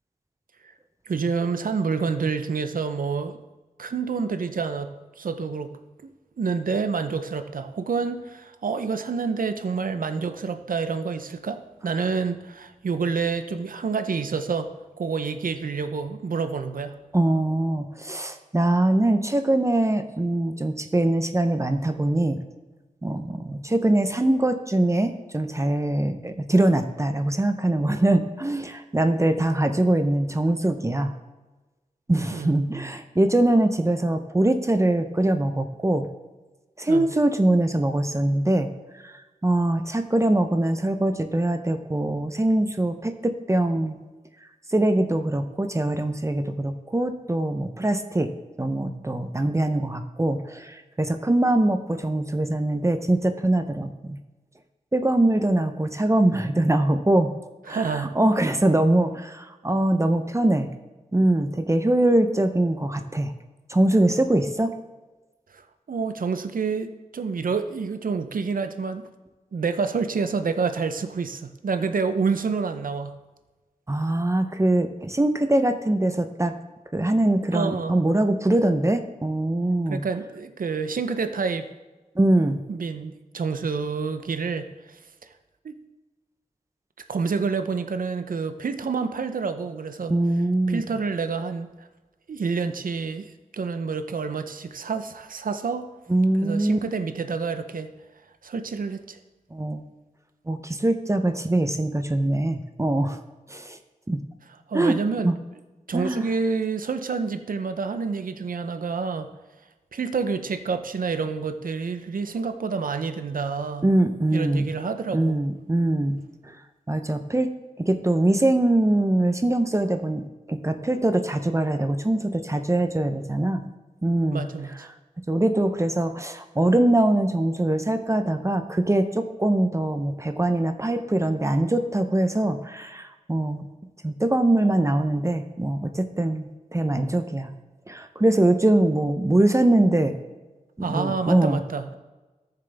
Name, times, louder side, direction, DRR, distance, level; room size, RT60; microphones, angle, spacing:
voice 1, 1.1-3.4 3.8-5.8 6.0-6.1 6.4-14.7 15.0-17.0 32.3-32.9 36.9-37.1 57.7-58.1 65.5-69.1 69.5-73.2 77.5-78.0 79.9-81.7 82.7-85.3 85.6-85.7 87.1-90.1 90.7-91.7 92.3-95.9 96.4-97.9 98.4-99.2 104.7-105.3 105.9-109.3 109.9-113.9 114.3-115.4 124.3-124.9 140.8-141.9, right 5 dB, 80° right, 9 dB, 0.7 m, -28 dB
voice 2, 17.1-22.4 23.0-31.1 32.1-36.1 36.8-38.7 39.0-43.9 44.7-48.3 48.6-54.2 54.9-57.3 57.7-60.7 61.1-63.3 63.7-64.7 73.9-76.5 76.9-80.0 82.2-82.6 90.1-90.8 96.1-96.8 99.5-99.8 100.5-103.2 103.5-103.8 104.1-104.2 104.7-105.0 105.2-105.4 105.9-106.3 113.8-114.7 115.1-116.6 116.9-123.6 124.0-124.5 125.3-133.6 134.0-137.5 137.9-140.1 140.8-141.6, right 1 dB, 20° right, 8 dB, 0.7 m, -23 dB
14.0 x 6.8 x 3.4 m, 1.2 s
wide cardioid pair, 80°, 14 cm